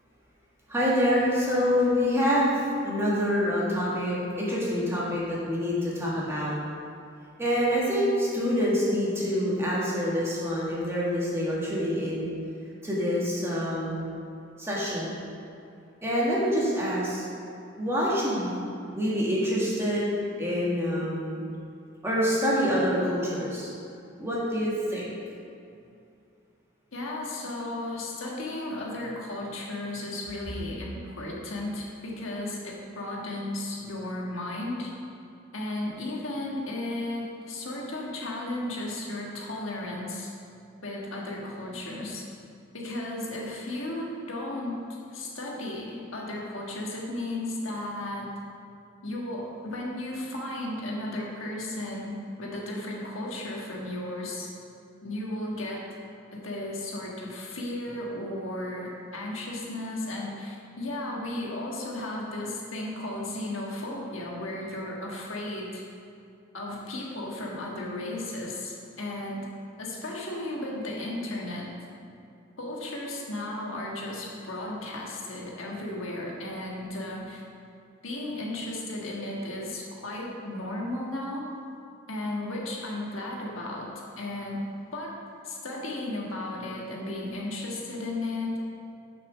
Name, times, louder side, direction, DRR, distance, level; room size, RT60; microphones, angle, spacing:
voice 1, 0.7-6.6 7.4-12.3 12.8-14.1 14.6-15.1 16.0-17.2 17.8-18.5 18.9-21.4 22.0-23.7 24.2-25.0, equal, 15° right, -7 dB, 1.7 m, -26 dB
voice 2, 26.9-34.9 35.5-40.3 40.8-42.3 42.7-44.8 45.1-48.3 49.0-54.5 55.0-55.9 56.3-65.8 66.5-69.5 69.8-71.7 72.6-77.4 78.0-81.5 82.1-84.6 84.9-85.2 85.4-88.6, left 1 dB, 80° left, -3 dB, 1.5 m, -34 dB
6.2 x 6.0 x 6.2 m, 2.5 s
head